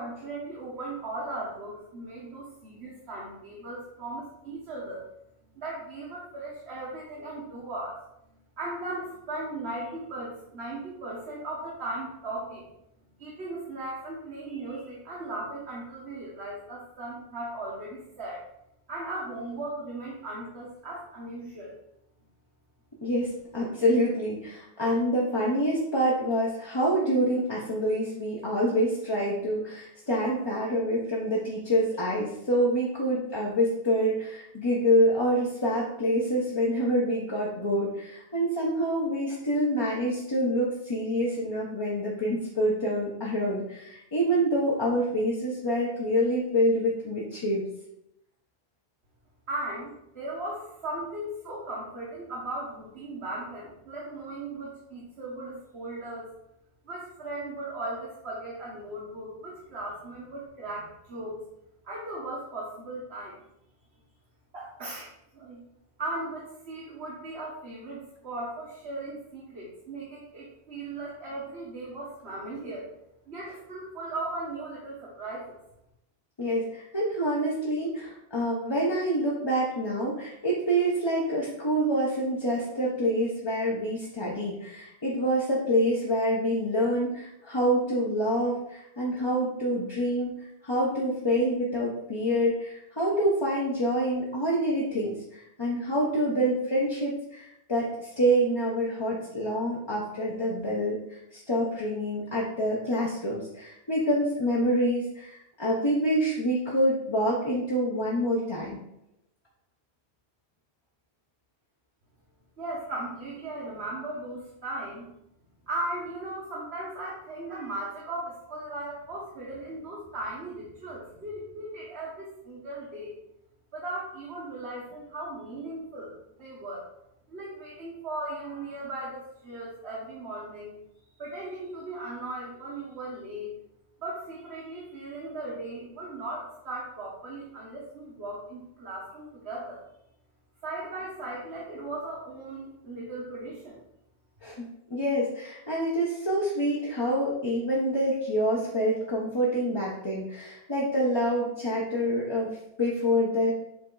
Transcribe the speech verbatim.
Punctuality opened all our books, made those serious timetables, promised each other that we would finish everything in two hours, and then spend ninety percent, ninety percent of the time talking, eating snacks and playing music and laughing until we realized the sun had already set and our homework remained untouched as unusual. Yes, absolutely. And the funniest part was how during assemblies we always tried to stand far away from the teacher's eyes so we could uh, whisper, giggle, or swap places whenever we got bored. And somehow we still managed to look serious enough when the principal turned around, even though our faces were clearly filled with mischiefs. And there was something so comforting about routine back then, like knowing which teacher would scold us, which friend would always forget a notebook, which classmate would crack jokes at the worst possible time, sorry, and which seat would be our favorite spot for sharing secrets, making it feel like every day was familiar, yet still full of a new little surprises. Yes, and honestly, uh, when I look back now, it feels like a school wasn't just a place where we studied. It was a place where we learned how to love and how to dream, how to fail without fear, how to find joy in ordinary things, and how to build friendships that stay in our hearts long after the bell stop ringing at the classrooms becomes memories uh, we wish we could walk into one more time. Yes, completely. I remember those times. And you know, sometimes I think the magic of school life was hidden in those tiny rituals we repeated every single day without even realizing how meaningful they were. Like waiting for you nearby the stairs every morning, pretending to be annoyed when you were late, but secretly feeling the day would not start properly unless we walked into classroom together side by side like it was our own little tradition. Yes, and it is so sweet how even the chaos felt comforting back then, like the loud chatter of before the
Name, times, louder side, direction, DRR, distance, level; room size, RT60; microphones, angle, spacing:
voice 1, 0.0-5.0 5.5-8.0 8.6-12.7 13.2-18.4 18.9-21.8 49.5-56.3 56.8-61.4 61.8-63.5 64.5-65.6 66.0-72.8 73.3-75.6 112.6-115.1 115.6-123.1 123.7-126.9 127.3-130.8 131.2-133.5 134.0-139.8 140.6-143.8, right 2 dB, 80° right, -6 dB, 1.6 m, -37 dB
voice 2, 23.0-47.6 76.4-108.8 144.4-153.5, equal, 25° left, -5 dB, 0.9 m, -27 dB
7.8 x 3.5 x 3.9 m, 0.81 s
omnidirectional pair, 1.1 m